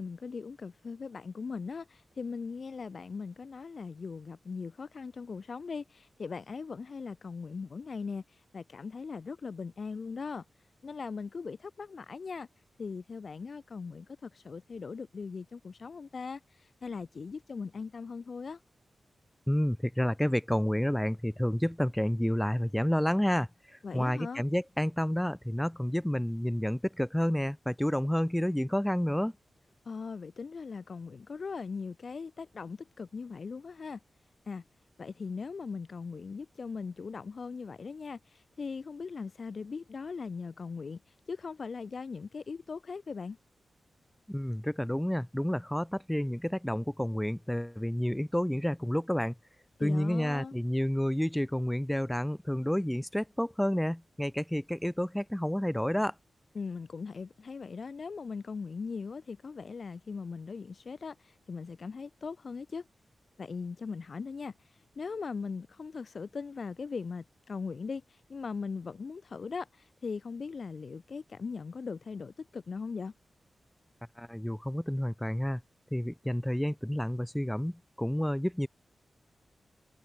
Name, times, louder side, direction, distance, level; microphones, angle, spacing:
voice 1, 0.0-10.4 10.8-12.5 12.8-18.6 23.8-24.4 29.9-34.0 34.5-34.6 35.0-43.4 49.8-50.6 56.5-62.8 63.4-73.1, left 5 dB, 45° left, 3.8 m, -40 dB
voice 2, 19.5-29.3 44.3-49.3 49.8-56.1 74.2-75.6 75.9-78.7, equal, 5° left, 3.3 m, -30 dB
wide cardioid pair, 170°, 0 cm